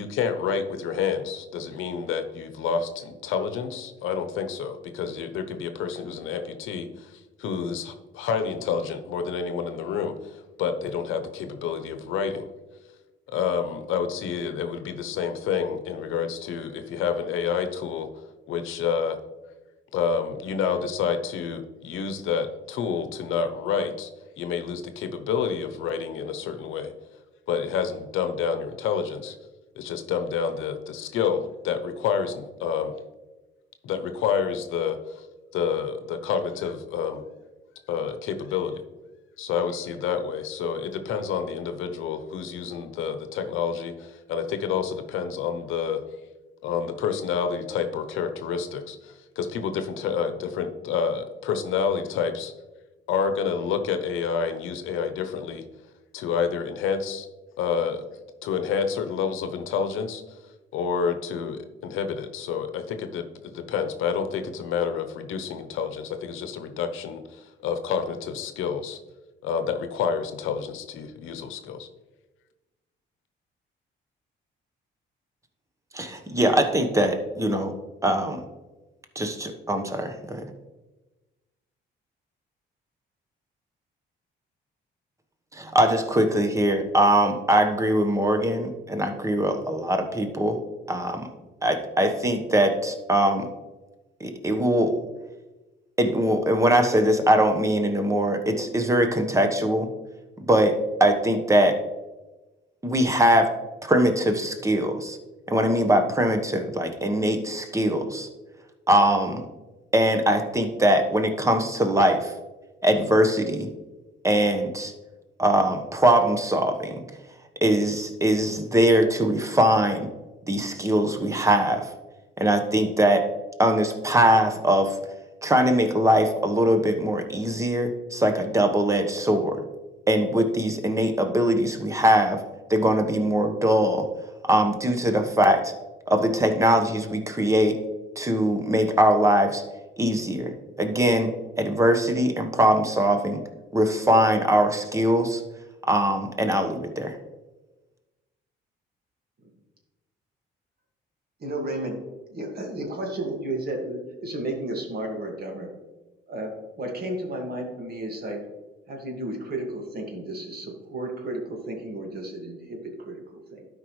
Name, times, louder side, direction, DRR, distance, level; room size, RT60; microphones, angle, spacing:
voice 1, 0.0-12.5 13.3-18.1 18.5-19.2 19.9-24.1 24.4-26.9 27.5-29.3 29.8-32.9 33.8-35.2 35.5-37.2 37.9-38.8 39.4-46.0 46.6-52.5 53.1-55.6 56.1-57.3 57.6-58.0 58.4-60.4 60.7-69.0 69.4-71.9, left 7 dB, 90° left, 8 dB, 0.8 m, -28 dB
voice 2, 75.9-77.7 78.0-78.4 79.1-80.4 85.5-90.6 90.9-91.3 91.6-93.5 94.2-95.0 96.0-99.9 100.5-101.7 102.8-103.5 103.8-105.2 105.5-108.3 108.9-109.4 109.9-112.3 112.8-113.7 114.2-114.9 115.4-117.0 117.6-120.1 120.5-121.9 122.4-123.2 123.6-124.9 125.4-129.6 130.1-132.4 132.7-134.1 134.5-135.7 136.1-137.8 138.2-139.6 140.0-140.5 140.8-141.3 141.6-143.4 143.7-145.4 145.9-147.1, equal, 15° right, 6 dB, 1.1 m, -22 dB
voice 3, 151.4-152.0 152.3-155.7 156.3-158.4 158.9-163.7, right 1 dB, 50° right, 2 dB, 2.0 m, -33 dB
12.0 x 5.1 x 3.2 m, 1.1 s
cardioid pair, 90°, 20 cm